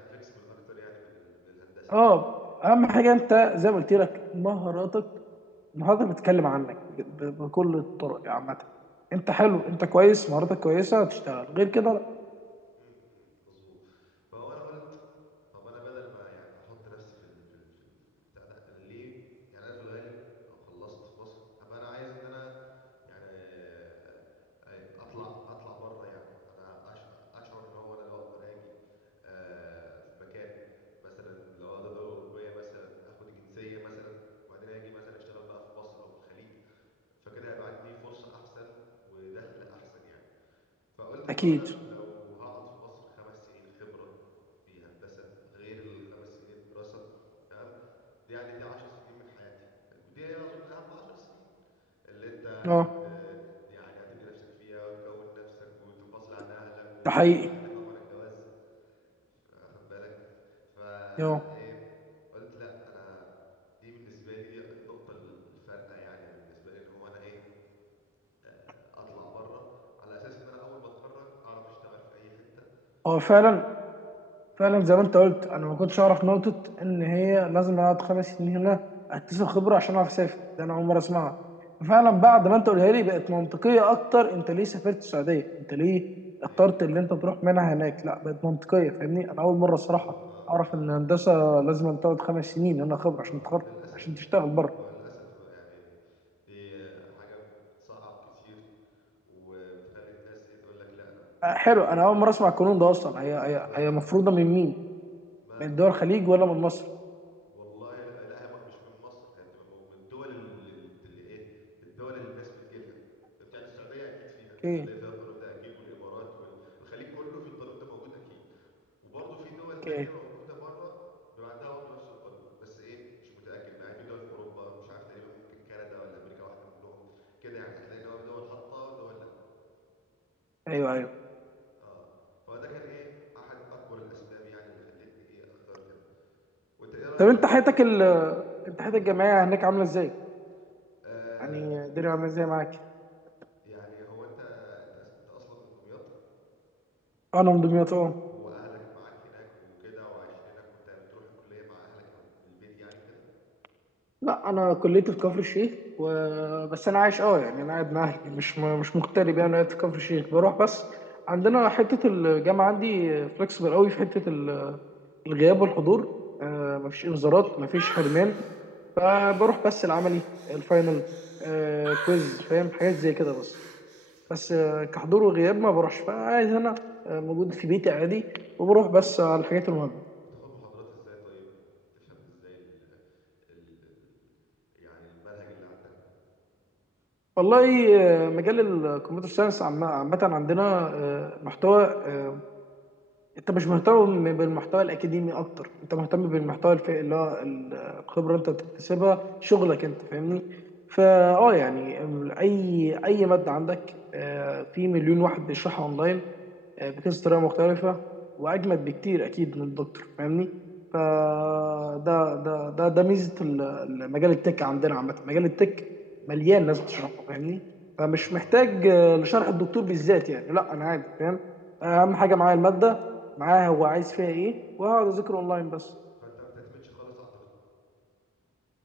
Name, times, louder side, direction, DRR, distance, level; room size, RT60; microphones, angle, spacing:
voice 1, 0.0-2.0 9.4-10.0 12.8-14.8 15.5-17.9 18.3-19.1 19.5-20.1 20.5-22.5 23.0-24.2 24.7-28.7 29.2-30.6 31.0-34.2 34.5-36.8 37.2-38.8 39.0-40.2 40.5-40.6 41.0-44.1 44.7-47.0 47.5-47.9 48.3-49.5 49.9-51.5 52.0-57.5 57.7-58.4 59.5-60.1 60.5-61.7 62.3-63.3 63.8-67.4 68.4-69.6 70.0-72.6 74.5-74.7 86.4-86.7 89.9-90.8 93.2-94.1 94.7-96.2 96.4-97.5 97.8-98.6 99.3-102.3 103.6-104.1 105.4-106.1 106.5-106.6 107.5-111.4 111.8-112.9 113.4-118.7 119.0-120.9 121.3-129.3 131.8-132.1 132.5-133.1 133.3-136.0 136.8-137.5 138.2-138.3 138.9-139.0 141.0-141.7 143.6-146.0 148.3-153.2 174.3-174.8 177.2-177.3 180.3-181.7 181.9-183.0 183.5-184.2 184.7-185.9 211.3-211.8 216.2-216.4 218.0-218.5 221.8-222.1 223.5-223.8 226.2-227.5, left 1 dB, 80° left, 3 dB, 6.3 m, -46 dB
voice 2, 1.9-2.2 2.6-5.0 5.7-6.7 7.0-8.5 9.1-12.0 41.4-41.6 52.6-52.9 57.1-57.5 61.2-61.4 73.0-73.6 74.6-78.8 79.1-81.3 81.8-86.0 86.6-90.0 90.5-93.6 94.1-94.7 101.4-104.7 105.6-106.8 114.6-114.9 119.9-120.0 130.7-131.1 137.2-140.1 141.6-142.7 147.3-148.1 154.2-155.7 156.0-160.8 161.3-164.8 165.3-166.1 166.4-168.4 169.0-171.0 171.4-173.6 174.3-176.8 177.1-178.2 178.6-180.0 187.4-192.4 193.5-200.4 200.9-203.8 204.1-206.2 206.8-208.0 208.4-210.5 210.9-215.7 216.3-217.6 218.0-221.4 221.8-223.0 223.4-225.9, right 1 dB, 10° right, 13 dB, 0.7 m, -23 dB
sound 1, 167.7-168.2 169.0-171.5 171.8-172.4 172.8-173.1 173.5-173.8, right 5 dB, 85° right, 2.3 m, -35 dB
28.0 x 24.0 x 8.9 m, 2.3 s
head